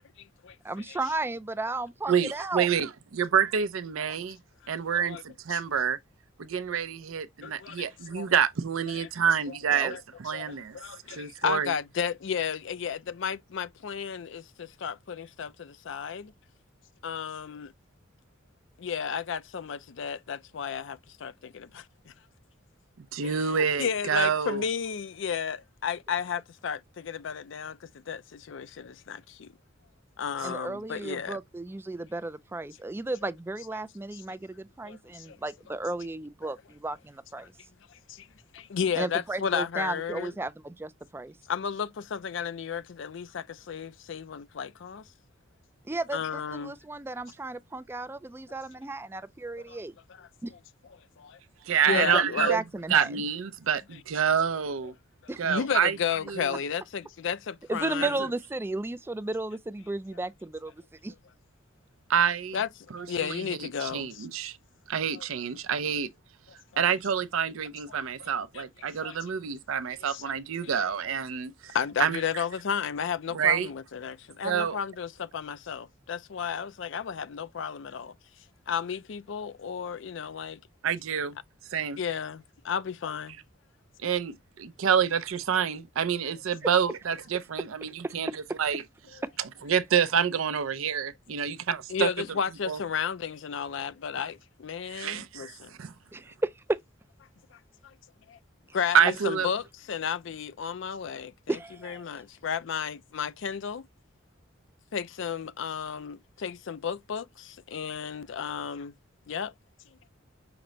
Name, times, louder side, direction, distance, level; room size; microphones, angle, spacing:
voice 1, 0.6-2.7 9.7-9.9 30.4-37.5 39.0-41.3 45.9-46.2 46.5-49.9 50.4-50.5 51.9-53.2 55.3-55.4 57.7-61.1 96.1-96.8 101.5-102.1, right 2 dB, 10° right, 0.3 m, -34 dB
voice 2, 2.1-4.4 4.7-6.0 6.4-10.8 11.1-11.7 23.1-24.6 51.6-52.6 52.9-54.9 55.4-56.0 56.3-56.4 58.0-58.1 62.1-62.6 62.9-64.6 64.9-66.1 66.8-72.2 73.3-73.7 74.4-74.8 80.8-81.3 81.7-82.0 84.0-88.3 88.6-88.8 89.6-92.1 92.7-92.8 94.9-95.9 98.9-99.5, right 7 dB, 85° right, 0.5 m, -27 dB
voice 3, 7.4-8.3 8.9-9.1 9.5-9.6 9.9-10.0 10.3-16.3 17.0-17.7 18.8-22.1 23.2-29.5 30.2-31.4 34.1-34.2 34.9-35.4 36.4-36.5 37.9-38.3 38.5-40.3 41.5-45.0 46.1-46.8 49.7-49.8 50.2-50.3 51.2-51.4 51.8-52.6 55.4-58.3 62.5-62.7 63.0-64.3 65.1-65.2 67.9-68.7 69.0-69.2 70.1-70.3 70.6-70.9 71.7-78.1 78.7-80.6 82.0-83.4 89.1-89.2 91.9-95.7 97.5-98.0 98.3-98.4 98.7-101.6 101.8-103.8 104.9-108.9 109.3-109.5 109.9-110.0, left 7 dB, 65° left, 0.4 m, -33 dB
5.9 x 2.1 x 3.8 m
head